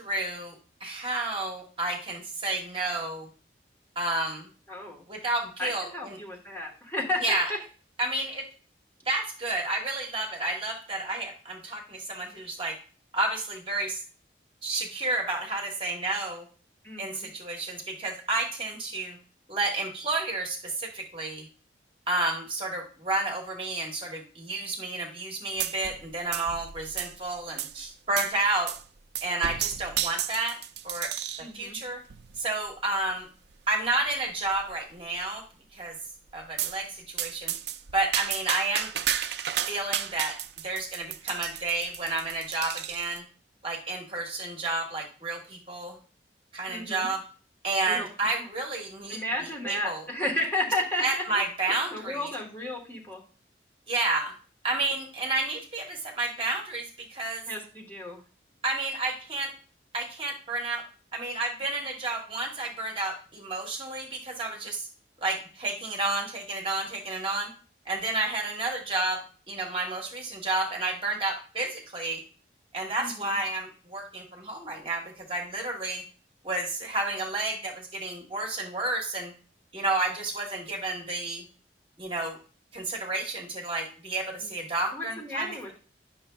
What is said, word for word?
through how I can say no um, Oh, without I can guilt. help And you with yeah, that. I mean it. That's good. I really love it. I love that I have, I'm talking to someone who's like obviously very s- secure about how to say no in Mhm. situations because I tend to let employers specifically um, sort of run over me and sort of use me and abuse me a bit, and then I'm all resentful and burnt out, and I just don't want that for the Mhm. future. So um, I'm not in a job right now because of a leg situation, but I mean I am feeling that there's going to become a day when I'm in a job again, like in person job, like real people kind of Mhm. job. And Real I really need to be Imagine that. able to set my The world boundaries. of real people. Yeah. I mean, and I need to be able to set my boundaries because Yes, you do. I mean, I can't I can't burn out. I mean, I've been in a job once I burned out emotionally because I was just like taking it on, taking it on, taking it on. And then I had another job, you know, my most recent job, and I burned out physically. And that's Mhm. why I'm working from home right now because I literally was having a leg that was getting worse and worse. And, you know, I just wasn't given the, you know, consideration to like be able to see a doctor What's in the the time matter with before.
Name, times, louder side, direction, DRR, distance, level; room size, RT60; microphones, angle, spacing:
voice 1, 0.0-3.3 3.9-4.5 5.1-6.2 7.2-7.5 8.0-8.4 9.0-12.8 13.1-14.0 14.6-16.5 17.0-19.2 19.5-21.5 22.1-28.7 29.2-30.6 30.8-32.0 32.3-33.3 33.7-35.4 35.7-36.0 36.3-37.5 37.9-38.9 39.6-40.4 40.6-43.2 43.6-46.0 46.5-47.2 47.6-50.0 51.0-52.3 53.9-54.3 54.6-57.5 58.6-59.5 59.9-60.8 61.1-64.9 65.2-67.5 67.8-72.2 72.7-76.0 76.4-79.3 79.7-81.4 82.0-82.4 82.7-85.7, right 2 dB, 30° right, 0 dB, 1.2 m, -31 dB
voice 2, 4.7-5.1 5.6-7.6 16.8-17.3 31.4-31.8 46.7-47.1 47.9-48.1 49.1-51.4 51.7-53.2 57.5-58.2 73.0-73.4 84.4-84.5 84.9-85.7, left 1 dB, 10° left, -3 dB, 1.3 m, -33 dB
sound 1, 25.6-26.0 26.3-27.2 27.6-27.7 28.2-28.4 28.7-28.8 29.1-31.5 32.1-32.5 33.1-33.2 33.5-33.6 33.9-34.0 34.5-34.9 36.6-36.8 37.2-43.2, right 10 dB, 65° right, 0.4 m, -33 dB
10.5 x 6.1 x 2.3 m, 0.40 s
head